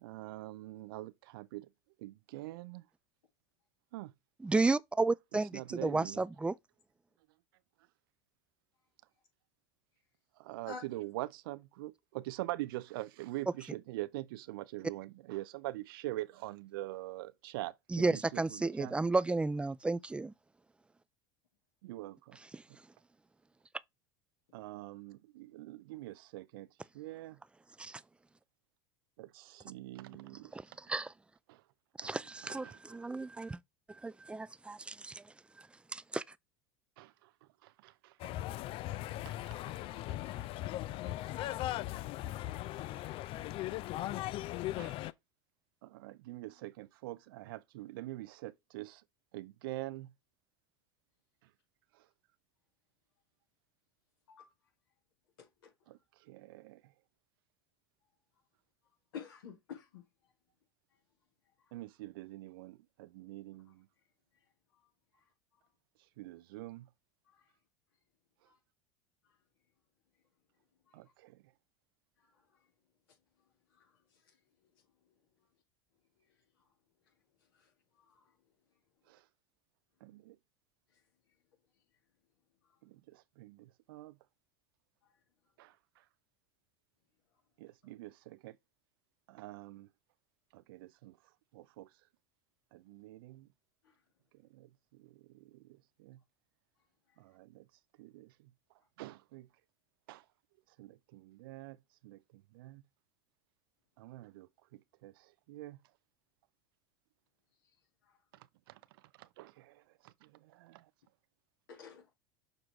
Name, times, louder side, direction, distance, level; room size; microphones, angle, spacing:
voice 1, 0.0-1.7 2.0-2.8 3.9-4.1 5.5-6.2 10.4-19.0 21.8-22.4 24.5-26.7 26.9-27.4 29.2-30.5 31.5-31.6 32.0-32.2 32.4-32.8 37.0-37.3 37.6-38.3 39.2-39.6 42.9-43.1 44.8-45.0 45.8-49.0 49.3-50.1 55.9-56.0 56.3-56.8 61.7-63.9 66.2-66.9 70.9-71.4 79.1-79.2 80.0-80.4 82.8-84.1 85.6-85.7 87.6-88.6 89.3-89.9 90.5-91.2 91.5-91.9 92.7-93.5 94.5-95.6 96.0-96.2 97.2-97.6 98.0-98.3 99.0-99.5 100.1-100.2 100.8-101.8 102.0-102.8 104.0-105.8 108.3-108.8 109.2-110.9, right 18 dB, 75° right, 0.5 m, -45 dB
voice 2, 4.4-6.5 17.9-20.3 22.3-22.6 27.8-28.0 30.5-31.1 32.0-33.6 33.9-35.2 35.9-36.2, right 3 dB, 10° right, 0.4 m, -33 dB
sound 1, 38.2-45.1, left 15 dB, 50° left, 0.5 m, -38 dB
voice 3, 59.1-60.0 61.7-61.8 64.8-64.9 65.1-65.2 67.3-67.4 68.5-68.6 73.7-73.9 74.2-74.3 77.5-77.7 78.0-78.2 93.8-93.9 108.0-108.1 111.7-112.1, left 6 dB, 85° left, 3.3 m, -49 dB
6.6 x 4.6 x 3.6 m
hypercardioid pair, 95°, 12 cm